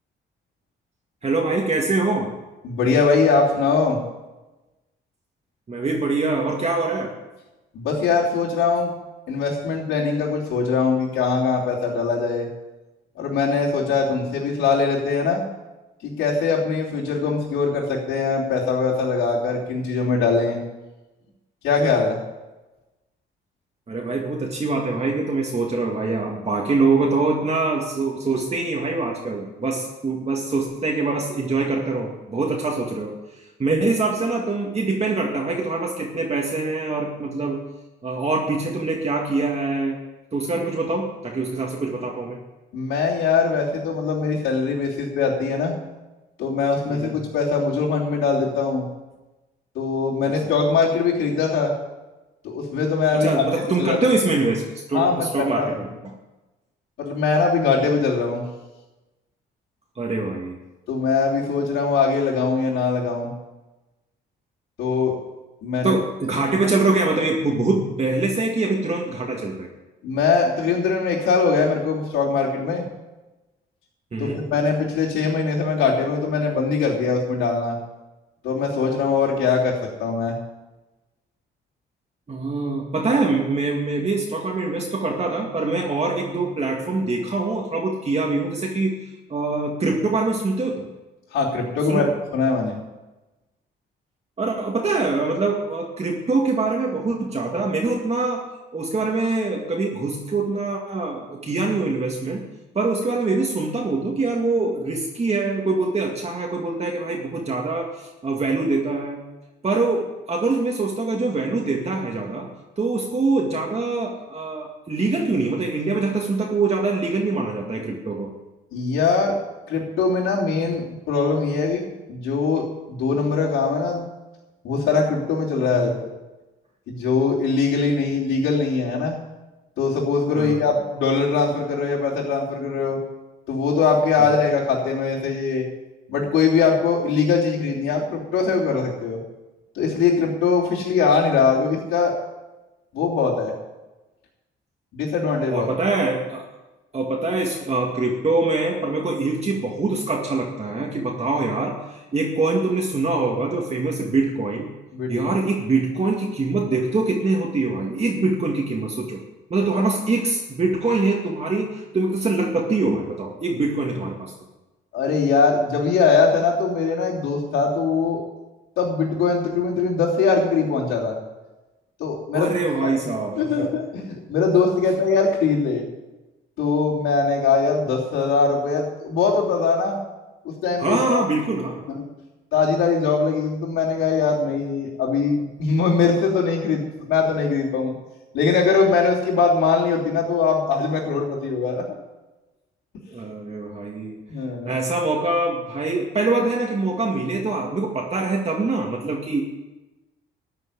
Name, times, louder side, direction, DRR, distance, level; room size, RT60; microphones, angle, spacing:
voice 1, 1.2-2.3 5.7-7.1 23.9-37.6 38.0-40.0 40.3-42.4 46.9-47.2 50.4-50.5 53.1-55.9 60.0-60.6 65.8-69.7 74.1-74.4 82.3-88.9 89.3-90.9 91.9-92.1 94.4-98.4 98.7-102.4 102.7-109.2 109.6-112.5 112.8-118.3 125.7-125.9 130.4-130.6 145.5-146.4 146.9-154.7 155.1-159.2 159.5-164.3 172.3-173.7 180.8-181.8 193.1-194.2 194.7-199.4, right 3 dB, 30° right, 0 dB, 2.1 m, -24 dB
voice 2, 2.6-4.0 7.7-8.9 9.3-12.5 13.2-15.4 16.0-20.6 21.6-22.2 42.7-45.7 46.4-48.9 49.7-51.7 52.4-53.3 53.8-54.0 54.9-55.7 57.0-58.5 60.9-63.3 64.8-65.2 65.6-65.9 70.0-72.8 74.2-77.8 78.4-80.4 91.3-92.8 118.7-119.4 119.7-124.0 124.6-126.1 126.9-129.1 129.8-133.0 133.5-135.6 136.1-139.2 139.7-142.2 142.9-143.5 144.9-145.7 154.9-155.3 164.9-168.2 168.8-171.1 172.0-172.5 172.8-173.1 173.4-175.8 176.6-180.0 180.4-181.2 181.9-182.0 182.5-187.9 188.3-191.8 194.3-194.7, left 5 dB, 85° left, -6 dB, 3.1 m, -21 dB
13.5 x 6.3 x 10.0 m, 1.1 s
cardioid pair, 90°, 20 cm